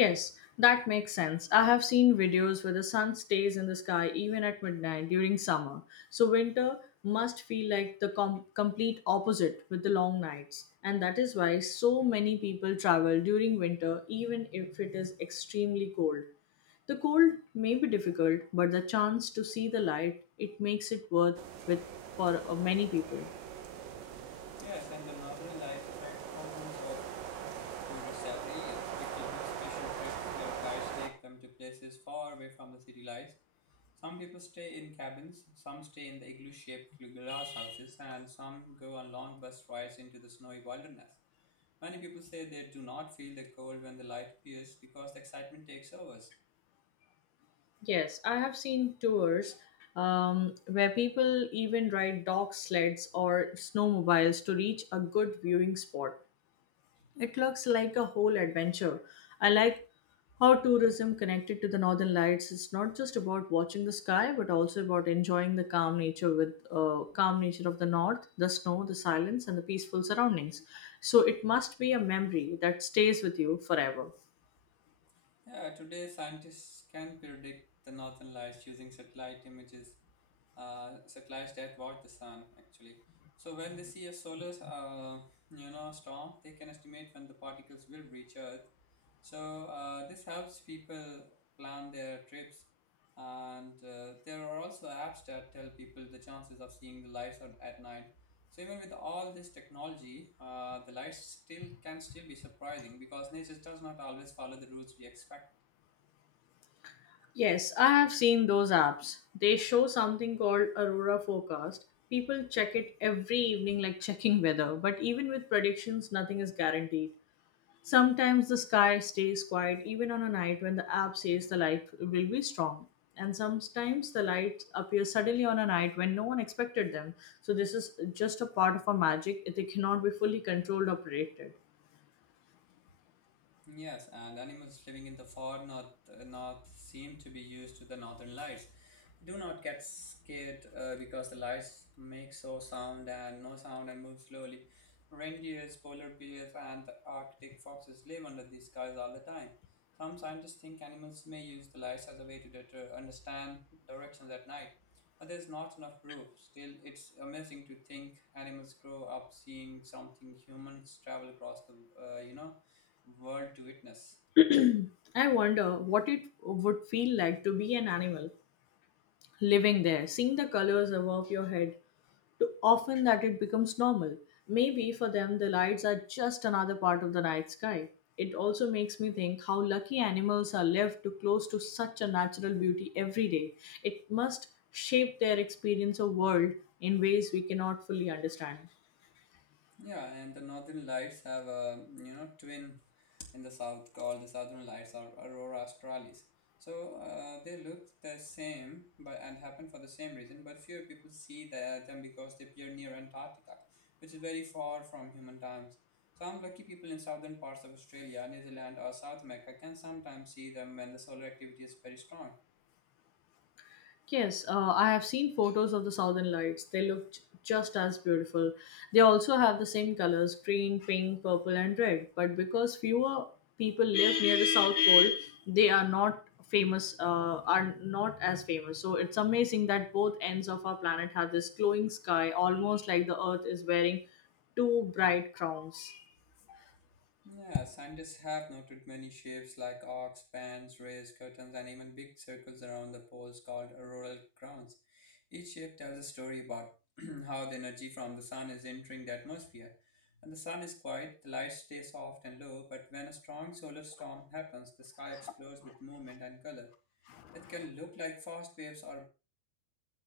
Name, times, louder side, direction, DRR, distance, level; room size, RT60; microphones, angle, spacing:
voice 1, 0.0-16.3 16.9-21.4 21.7-21.8 22.2-23.3 37.4-37.6 47.8-49.6 50.0-56.1 57.2-59.8 60.4-74.1 106.8-106.9 107.4-111.8 112.1-117.1 117.9-122.9 123.2-131.5 164.4-164.9 165.1-168.3 169.4-171.7 172.4-174.2 174.5-177.9 178.2-184.4 184.7-186.5 186.8-188.7 214.1-217.0 217.5-223.3 223.6-226.2 226.5-234.0 234.6-236.0 236.5-236.6 257.1-257.4, left 10 dB, 70° left, 10 dB, 3.0 m, -30 dB
sound 1, 21.4-31.1, right 8 dB, 80° right, 3.9 m, -41 dB
voice 2, 24.6-27.1 27.9-33.3 34.0-41.1 41.8-46.3 75.5-80.1 80.6-82.5 82.8-83.0 83.4-88.6 89.2-91.3 91.6-92.6 93.2-98.1 98.6-105.4 133.7-149.5 150.0-154.7 155.2-164.1 189.8-192.8 193.2-196.2 196.7-203.6 204.0-205.7 206.2-212.3 237.2-249.7 250.2-256.7 257.3-259.1, left 3 dB, 20° left, 2 dB, 2.6 m, -44 dB
15.0 x 11.5 x 4.1 m, 0.30 s
omnidirectional pair, 5.1 m